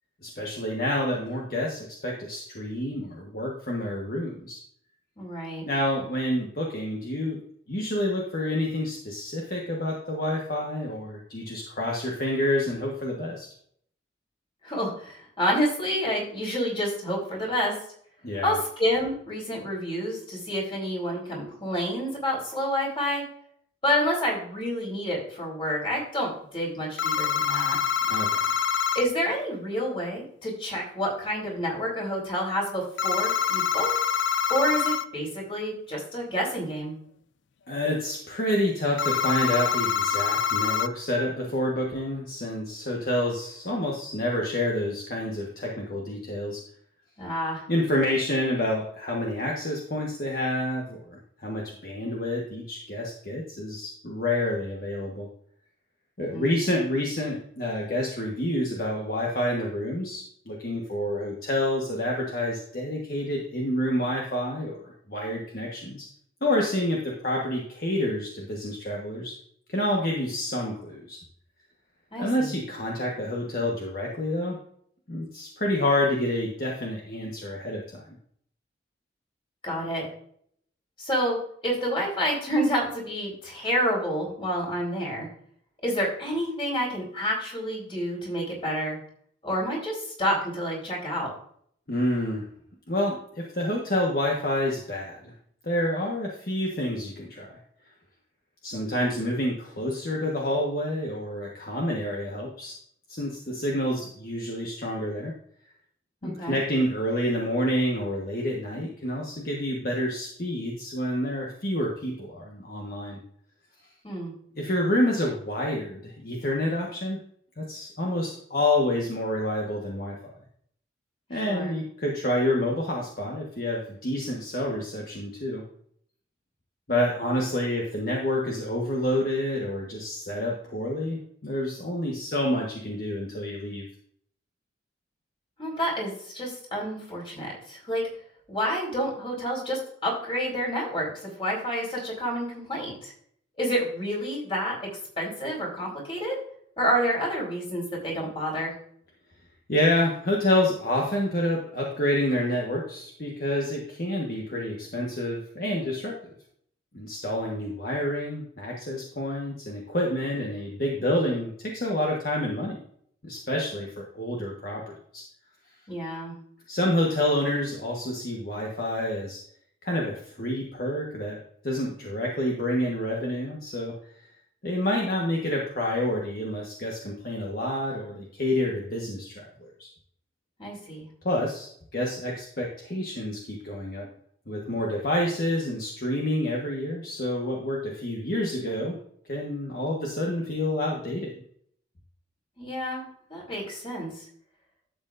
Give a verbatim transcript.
especially now that more guests expect to stream or work from their rooms. Right. Now, when booking, do you usually look for anything specific about the Wi Fi, or do you just cross your fingers and hope for the best? Well, honestly, I usually just hope for the best. I'll Yeah. skim recent reviews to see if anyone complains about slow Wi Fi, but unless I really need it for work, I don't dig much deeper than that. Okay. Is there any real way to check what kind of network a hotel has before you book? Or is it basically just a guessing game? Uh, It's pretty tough to find out the exact network setup before booking since hotels almost never share those kinds of technical details. Ah, Information about how many access points they have or how much bandwidth each guest gets is rarely available. Uh, mm, Recent recent uh, guest reviews about Wi-Fi in the rooms, looking for hotels that advertise dedicated in-room Wi-Fi or wired connections, or seeing if the property caters to business travelers, can all give you some clues. I Unless see. you contact the hotel directly, though, it's pretty hard to get a definite answer ahead of time. Got it. So, if the Wi Fi turns out to be terrible while I'm there, is there anything I can actually do to make it better? Or am I just stuck until I check out? Hmm. Well, if the hotel Wi-Fi is bad, there are a few things you can try. Sometimes moving closer to the hallway or a common area helps, since the signal's usually stronger there. Okay. Connecting early in the morning or late at night can also give you better speeds when there are fewer people are online. Hmm. If your room has a wired Ethernet option, that's almost always more reliable than Wi Fi. And Sure. you could try your mobile hotspot if you have decent cell reception too. But honestly, if the network is overloaded or just set up poorly, there's only so much you can do until you leave. Well, that is just unfortunate. Like, why don't hotels just upgrade their networks if Wi Fi is such a common complaint? Is it really that expensive or complicated? Or are there other reasons that they don't bother? Yeah, hotels often put up upgrading their networks because it can be pretty expensive and disruptive. Installing new wiring, access points, and equipment in a big building takes a lot of time and money, especially for older properties. Yeah. Some hotel owners also see Wi Fi as kind of a free perk that doesn't directly bring in revenue, so they might not make it a priority unless guests complain a lot or they cater to business travelers. I see. Plus, guest expectations keep going up with more devices and streaming every year, so what worked a few years ago can all of a sudden feel outdated. Yeah, that makes sense.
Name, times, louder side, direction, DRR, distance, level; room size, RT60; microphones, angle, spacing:
voice 1, 0.2-4.6 5.6-7.4 7.7-13.5 18.2-18.6 28.0-28.6 37.7-46.6 47.7-55.3 56.2-66.1 66.4-69.3 69.7-71.2 72.2-74.6 75.1-78.0 91.9-92.4 92.9-95.3 95.6-97.5 98.6-102.7 103.1-105.3 106.2-113.2 114.6-117.2 117.6-120.3 121.3-125.6 126.9-133.8 149.7-156.2 156.9-162.8 163.2-165.2 166.7-169.4 169.8-171.4 171.6-174.3 174.6-179.9 181.2-184.1 184.5-189.0 189.3-191.3, left 1 dB, 50° left, -1 dB, 1.3 m, -28 dB
voice 2, 5.2-5.7 14.6-17.7 18.4-23.2 23.8-27.8 28.9-33.9 34.5-36.9 47.2-47.6 56.3-56.5 72.1-72.5 79.6-80.1 81.0-81.4 81.6-85.3 85.8-89.0 89.4-91.3 106.2-106.6 114.0-114.3 121.3-121.7 135.6-138.0 138.5-143.1 143.6-144.9 145.2-146.4 146.8-148.7 165.9-166.4 180.6-181.1 192.6-194.1, equal, 30° left, -2 dB, 3.9 m, -29 dB
sound 1, 27.0-29.1 33.0-35.1 39.0-40.9, left 7 dB, 80° left, 0.4 m, -25 dB
11.5 x 7.8 x 2.6 m, 0.63 s
head